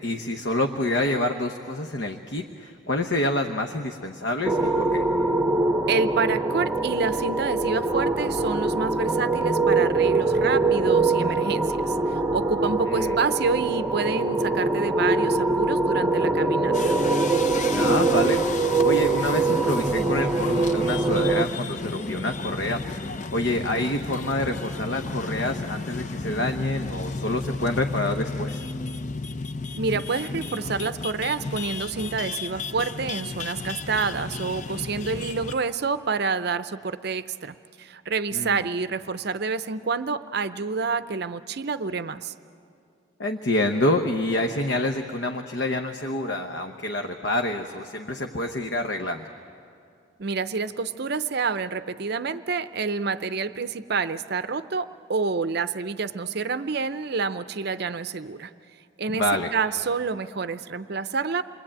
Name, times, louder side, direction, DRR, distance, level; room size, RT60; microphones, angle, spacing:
voice 1, 0.0-5.0 12.9-13.2 17.7-28.6 38.3-38.6 43.2-49.3 59.1-59.5, left 1 dB, 60° left, 5 dB, 0.9 m, -27 dB
sound 1, 4.4-21.4, right 3 dB, 10° right, 0.8 m, -23 dB
voice 2, 5.9-17.0 29.8-42.3 50.2-58.5 59.0-59.3 59.5-61.4, right 4 dB, 50° right, 12 dB, 0.6 m, -28 dB
sound 2, 16.7-35.7, left 3 dB, 35° left, 0.6 m, -33 dB
28.0 x 22.0 x 8.8 m, 2.5 s
head